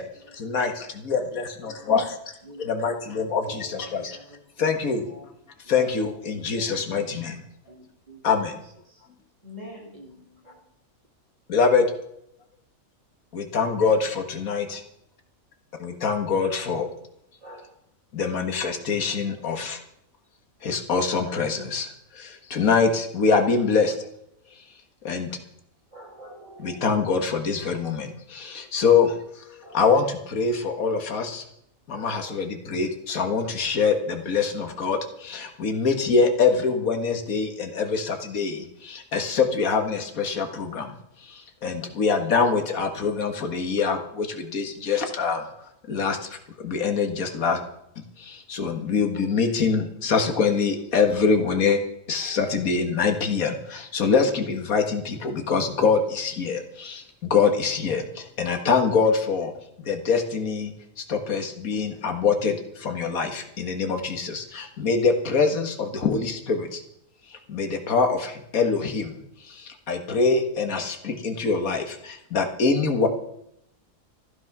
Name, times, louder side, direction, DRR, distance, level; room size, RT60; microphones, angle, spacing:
voice 1, 0.4-0.7 1.0-2.1 2.7-4.2 4.6-5.1 5.7-7.4 8.2-8.6 11.5-11.9 13.3-14.8 15.8-16.9 18.1-19.8 20.6-24.0 25.0-25.4 26.6-29.2 29.5-31.4 31.9-40.9 41.2-45.5 45.9-46.4 46.6-47.6 48.2-51.8 52.1-59.5 59.8-66.8 67.3-69.2 69.4-73.1, left 5 dB, 80° left, 5 dB, 2.0 m, -24 dB
voice 2, 3.2-4.7 5.1-5.3 5.7-5.8 6.3-6.7 7.7-8.2 8.9-9.0 9.9-10.4, right 1 dB, 35° right, 3 dB, 2.2 m, -47 dB
voice 3, 9.4-9.9 10.4-10.5 17.4-17.7 25.9-27.1 29.6-30.0 31.9-32.3 49.1-49.2 52.2-52.5, equal, 60° right, -1 dB, 5.9 m, -44 dB
14.5 x 11.5 x 6.0 m, 0.75 s
omnidirectional pair, 1.5 m